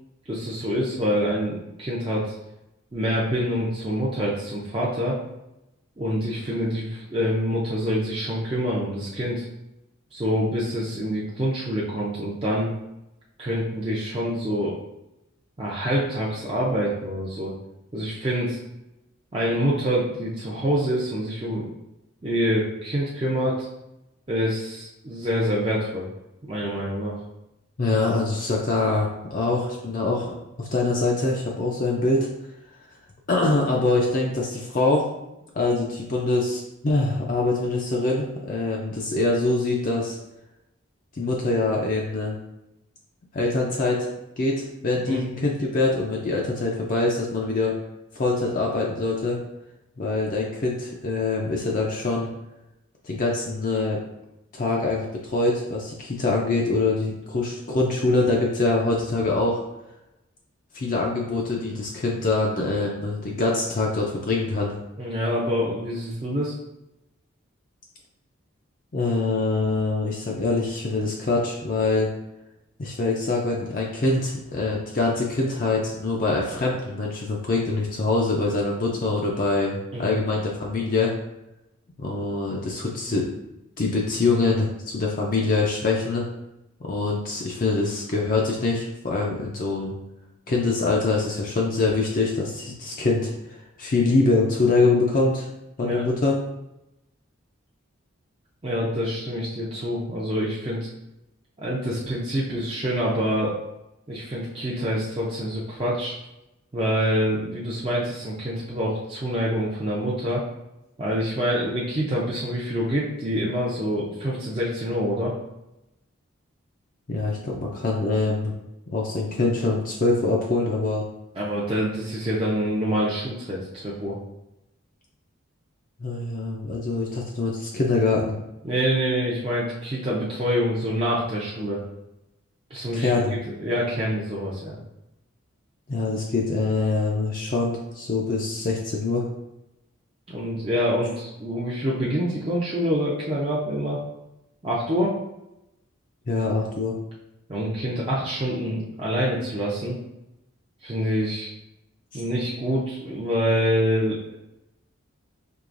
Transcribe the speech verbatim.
dass es so ist, weil ein Kind hat mehr Bindung zur Mutter als zum Vater. Und ich finde, die äh, Mutter soll sich schon kümmern um das Kind, so bis es in die Grundschule kommt. Und dann könnten die schon so äh, halbtags arbeiten oder so. Also ich finde, eine Mutter, die zu Hause ist und sich um ihr Kind kümmert, ist sehr, sehr wertvoll, meiner Meinung nach. Ja, also ich sag da auch, ich bin da auch auf deiner Seite, ich habe auch so ein Bild. Aber ich denke, dass die Frau, also die Bundesarbeitsministerin, ähm, das eher so sieht, dass die Mutter ja in äh, Elternzeit geht, während die ein Hm. Kind gebärt, und wenn die Elternzeit vorbei ist, dass man wieder Vollzeit arbeiten sollte, weil dein Kind ähm, ist ja dann schon den ganzen äh, Tag eigentlich betreut, was die Kita angeht oder die Grus- Grundschule. Da gibt es ja heutzutage auch viele Angebote, die das Kind dann ähm, den ganzen Tag dort verbringen kann. Ja, aber wie siehst du das? Äh, ich sag ehrlich, ich finde das Quatsch, weil ich will jetzt sagen, wenn ein Kind äh, die ganze Kindheit nur bei einem fremden Menschen verbringt und nicht zu Hause bei seiner Mutter oder bei Mhm. allgemein der Familie, und das tut die die Beziehungen zu der Familie schwächen, und ich finde, das gehört sich nicht. Vor allem in so einem Kindesalter ist es ja schon sehr wichtig, dass die- das Kind viel Liebe und Zuneigung bekommt von der Ja, Mutter. ja, da stimme ich dir zu. Also ich finde, das Prinzip ist schön, aber ich finde, Kita ist trotzdem so Quatsch, weil, wie du es meintest, ein Kind braucht Zuneigung von der Mutter. Weil ich meine, eine Kita, bis um wie viel Uhr geht die immer? So fünfzehn, sechzehn Uhr, oder? Ja, ich glaube, man kann ähm, auch sein Kind schon um zwölf Uhr abholen, aber Aber da- das ist ja dann eine normale Schulzeit, zwölf Uhr. naja, also ich dachte, du meinst das Kindergarten. Nee, nee, nee, ich meine Kita-Betreuung so nach der Schule. Bis um wie viel Uhr Kern. geht? Ja, kennen sowas, ja. Ja, das geht ähm, schon so bis sechzehn Uhr. Und ja, und um wie viel Uhr beginnt die Grundschule oder Kindergarten immer? acht Uhr? Ja, acht Uhr. Ja, um ein Kind acht Stunden alleine zu lassen, finde ich nicht gut, weil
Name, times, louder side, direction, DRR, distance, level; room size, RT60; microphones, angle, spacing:
voice 1, 0.3-2.3 2.9-5.2 6.0-9.5 10.1-12.8 13.4-14.8 15.6-17.5 17.9-18.6 19.3-21.7 22.2-23.7 24.3-26.1 26.4-27.2 45.1-45.2 65.0-66.5 79.9-80.2 95.8-96.0 98.6-100.9 101.6-103.5 104.1-106.2 106.7-110.4 111.0-115.3 121.3-124.2 128.6-131.8 132.7-134.8 140.3-144.0 144.6-145.2 147.5-150.0 150.8-151.5 152.1-154.2, equal, 25° right, -6 dB, 0.5 m, -26 dB
voice 2, 27.8-32.3 33.3-35.1 35.5-40.2 41.1-42.4 43.3-44.1 44.4-47.8 48.1-49.4 50.0-52.3 53.0-54.0 54.5-59.6 60.7-64.8 68.9-72.1 72.8-81.1 82.0-83.3 83.8-86.3 86.8-89.9 90.5-95.5 95.8-96.4 117.1-118.5 118.9-121.1 126.0-128.3 132.9-133.4 135.9-139.2 146.3-146.9 152.1-152.2, left 3 dB, 40° left, -2 dB, 0.4 m, -24 dB
4.6 x 2.9 x 2.5 m, 0.90 s
head